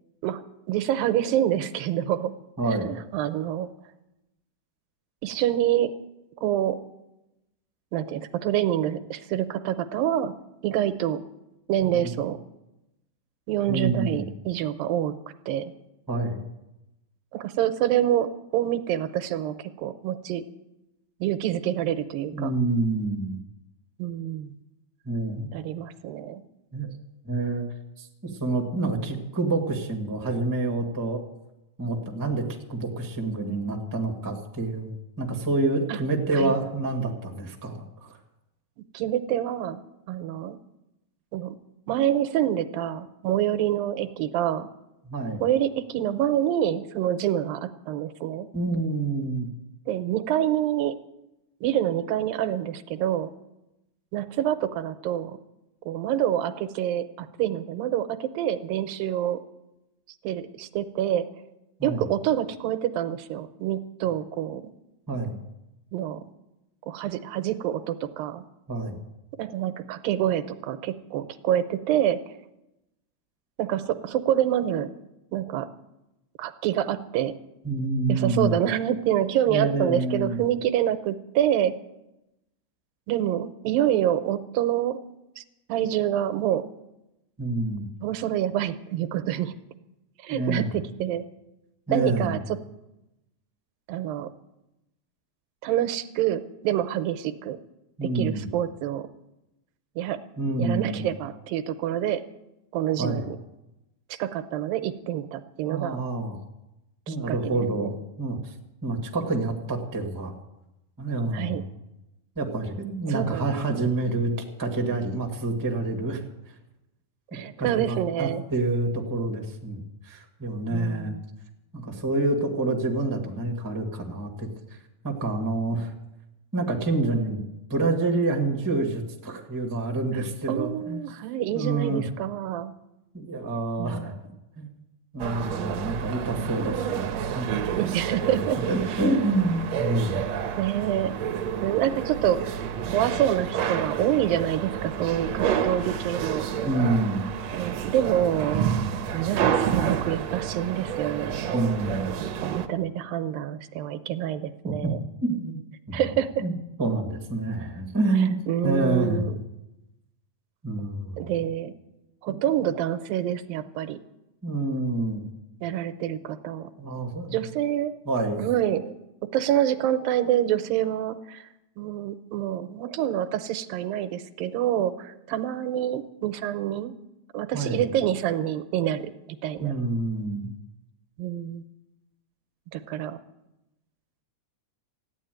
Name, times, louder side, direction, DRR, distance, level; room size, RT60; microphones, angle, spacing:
voice 1, 0.2-2.3 3.1-3.7 5.2-5.9 6.4-6.8 7.9-10.3 10.6-11.2 11.7-12.4 13.5-15.2 15.5-15.7 17.3-20.4 21.2-22.5 24.0-24.6 25.5-26.4 35.9-36.0 36.4-36.6 38.9-39.8 40.1-40.6 41.3-41.5 41.9-44.7 45.4-48.5 49.9-51.0 51.6-53.3 54.1-55.4 55.9-59.4 60.2-61.3 61.8-64.7 65.9-66.2 66.9-68.4 69.4-72.2 73.6-74.9 75.3-75.7 76.4-77.4 78.1-81.8 83.1-85.0 85.4-85.5 85.7-86.7 88.0-89.5 90.2-91.3 91.9-92.6 93.9-94.3 95.6-97.6 98.0-99.1 100.0-100.2 100.6-102.2 102.7-103.4 104.1-106.0 107.1-108.0 111.3-111.6 113.1-113.5 117.3-118.4 120.7-121.2 130.1-132.7 133.8-134.1 137.8-138.6 140.6-141.1 141.6-142.4 142.9-146.5 147.5-148.7 149.1-151.5 152.2-155.0 155.9-156.4 158.5-159.3 161.2-161.7 162.2-164.0 165.6-166.7 167.3-168.0 168.4-168.9 169.2-171.5 171.8-176.9 177.3-179.1 179.4-179.7 181.2-181.6 182.7-183.2, right 11 dB, 90° right, 10 dB, 2.6 m, -27 dB
voice 2, 2.6-3.0 12.0-12.1 13.7-14.3 16.1-16.4 22.3-23.4 25.0-25.5 26.7-26.9 27.2-27.6 28.0-31.2 31.8-32.4 32.7-34.9 35.2-38.2 45.0-45.4 48.5-49.5 61.8-62.0 65.1-65.4 68.7-69.0 77.6-78.5 79.5-80.4 87.4-87.9 90.3-90.8 91.9-92.4 98.0-98.5 100.4-101.0 103.0-103.2 105.6-106.4 107.1-107.9 108.2-108.5 108.8-110.3 111.0-111.7 112.3-114.3 114.6-116.2 117.6-121.1 121.7-124.5 125.0-125.9 126.5-127.4 127.7-131.0 131.5-132.0 133.1-134.1 134.6-134.7 135.1-137.9 138.3-140.2 146.6-147.2 151.5-152.1 154.6-154.9 155.2-155.6 155.9-156.0 156.4-158.4 158.6-159.2 160.6-161.3 162.3-162.4 164.4-165.2 166.8-167.4 168.0-168.4 177.5-177.8 179.6-180.5, right 2 dB, 10° right, 2 dB, 0.9 m, -27 dB
sound 1, 135.2-152.7, right 8 dB, 70° right, 1.7 m, -29 dB
14.5 x 10.0 x 9.2 m, 0.92 s
omnidirectional pair, 4.0 m